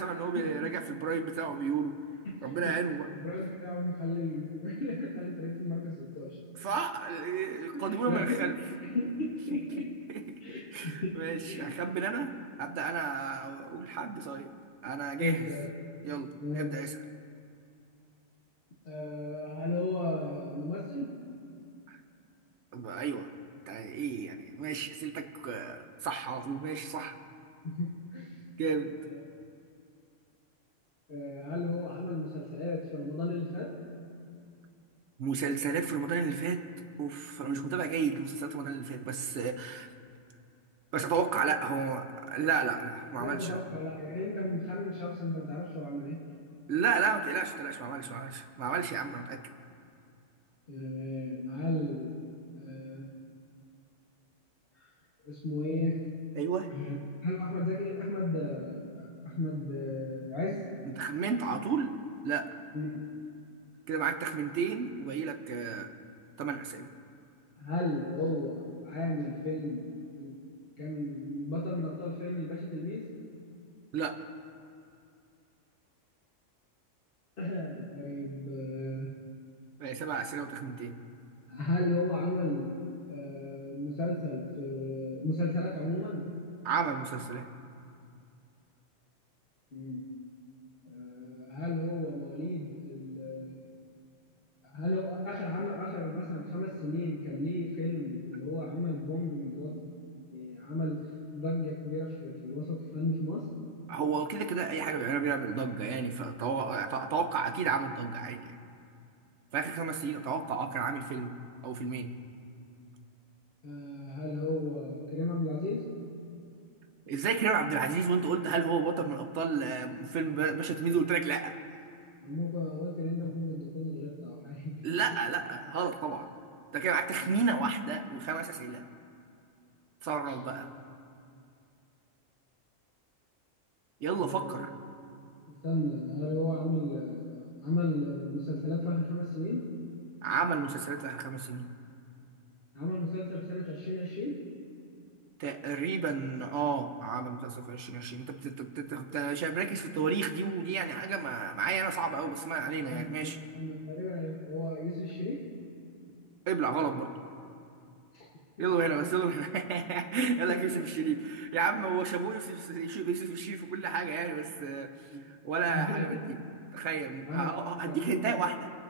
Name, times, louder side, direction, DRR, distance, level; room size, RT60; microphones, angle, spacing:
voice 1, 0.0-1.9 2.4-3.1 6.6-8.5 10.7-14.5 14.8-15.5 16.0-16.3 16.5-16.9 21.9-22.0 22.7-23.3 23.7-27.2 28.6-28.9 35.2-36.6 37.0-39.9 40.9-43.6 46.7-49.4 56.4-56.7 60.9-62.0 62.2-62.5 63.9-65.9 66.4-66.9 73.9-74.2 79.8-81.0 86.6-87.5 103.9-108.5 109.5-111.4 111.6-112.1 117.1-121.5 124.8-126.3 126.7-128.8 130.0-130.7 134.0-134.7 140.2-141.7 145.4-153.4 156.5-157.1 158.6-164.9 165.3-166.4 166.7-168.7, right 5 dB, 65° right, 7 dB, 0.9 m, -32 dB
voice 2, 2.2-6.4 7.7-8.5 8.8-9.9 10.4-11.7 15.2-15.6 16.4-16.7 18.8-21.1 27.6-28.4 29.0-29.2 31.1-33.7 37.4-37.7 43.2-46.2 48.0-48.2 50.7-52.1 52.6-53.1 54.8-54.9 55.2-56.0 56.7-60.6 62.7-62.9 67.6-69.8 70.2-70.4 70.8-73.0 77.4-79.1 81.5-82.7 83.1-86.2 89.7-90.0 90.8-93.6 94.7-99.7 100.3-101.0 101.3-103.4 113.6-115.8 122.2-124.7 127.2-127.3 130.3-130.7 134.2-134.6 135.5-139.7 142.7-144.4 152.9-155.4 158.1-158.3 160.5-160.8 165.1-165.3 165.7-166.2 167.2-167.6 167.8-168.5, left 1 dB, 50° left, -6 dB, 1.3 m, -34 dB
24.5 x 8.9 x 2.5 m, 2.4 s
omnidirectional pair, 1.4 m